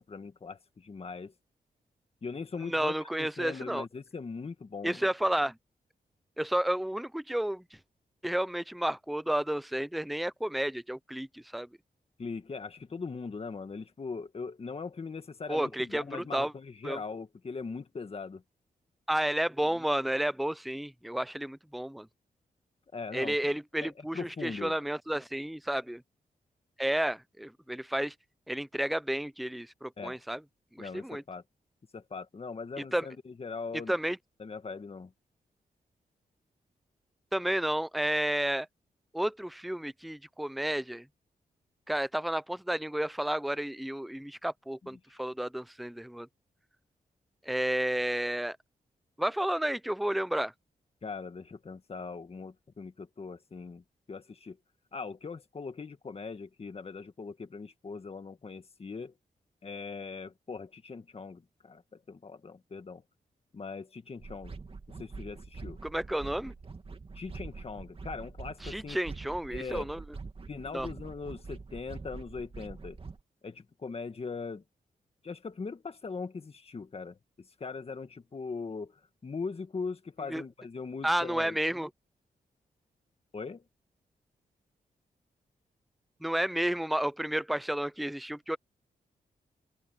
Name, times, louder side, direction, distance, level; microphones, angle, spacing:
voice 1, 0.0-1.3 2.2-2.9 3.2-5.0 12.2-18.4 22.9-23.4 23.8-24.7 30.0-30.2 30.8-31.4 31.9-33.9 34.4-35.1 44.9-45.0 51.0-54.6 54.9-59.1 59.6-63.0 63.5-64.6 65.0-65.8 67.2-69.0 69.5-69.9 70.5-73.0 73.4-74.6 75.2-81.6 83.3-83.6, left 4 dB, 40° left, 2.0 m, -40 dB
voice 2, 2.6-3.8 4.8-5.6 6.4-7.6 8.2-11.7 15.5-16.5 16.8-17.0 19.1-22.1 23.1-26.0 26.8-28.1 28.5-30.4 30.7-31.2 32.9-33.1 33.9-34.2 37.3-38.7 39.1-41.1 41.9-46.3 47.5-48.6 49.2-50.5 65.8-66.5 68.6-70.0 70.7-70.9 80.3-80.4 81.0-81.9 86.2-88.6, right 1 dB, ahead, 0.5 m, -31 dB
sound 1, 64.2-73.2, right 4 dB, 35° right, 2.4 m, -44 dB
wide cardioid pair, 105°, 15 cm